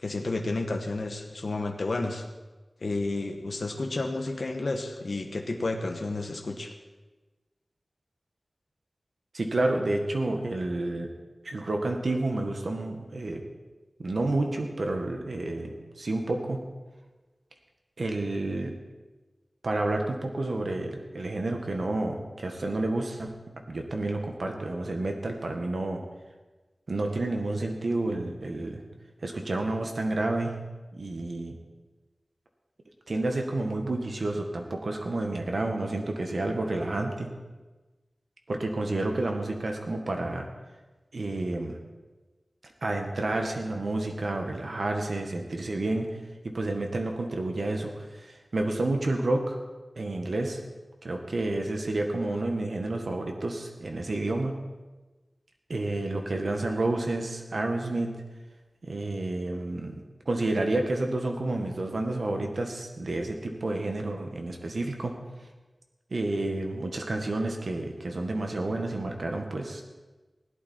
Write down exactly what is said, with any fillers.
que siento que tienen canciones sumamente buenas. ¿Y usted escucha música en inglés? ¿Y qué tipo de canciones escucha? Sí, claro, de hecho el, el rock antiguo me gustó, mu- eh, no mucho, pero eh, sí un poco. El, para hablarte un poco sobre el, el género que, no, que a usted no le gusta, yo también lo comparto, digamos, el metal para mí no, no tiene ningún sentido el, el escuchar una voz tan grave y tiende a ser como muy bullicioso, tampoco es como de mi agrado, no siento que sea algo relajante, porque considero que la música es como para eh, adentrarse en la música, relajarse, sentirse bien, y pues el metal no contribuye a eso. Me gusta mucho el rock en inglés, creo que ese sería como uno de mis géneros favoritos en ese idioma. Eh, lo que es Guns N' Roses, Aerosmith, eh, consideraría que esas dos son como mis dos bandas favoritas de ese tipo de género en específico. Eh, muchas canciones que, que son demasiado buenas y marcaron pues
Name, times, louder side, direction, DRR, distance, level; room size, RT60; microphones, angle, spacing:
voice 1, 0.0-2.3 2.8-6.7, left 2 dB, 75° left, 4 dB, 1.2 m, -31 dB
voice 2, 9.3-11.1 11.4-13.4 14.0-16.6 18.0-18.7 19.6-23.3 23.7-26.0 26.9-28.8 29.2-30.6 30.9-31.6 33.1-37.3 38.5-40.5 41.1-41.8 42.8-46.1 46.4-49.6 50.0-50.6 51.0-54.5 55.7-58.1 58.8-60.0 60.3-65.1 66.1-69.8, right 2 dB, 75° right, 3 dB, 1.7 m, -30 dB
16.5 x 11.5 x 4.5 m, 1.2 s
wide cardioid pair, 70°, 0 cm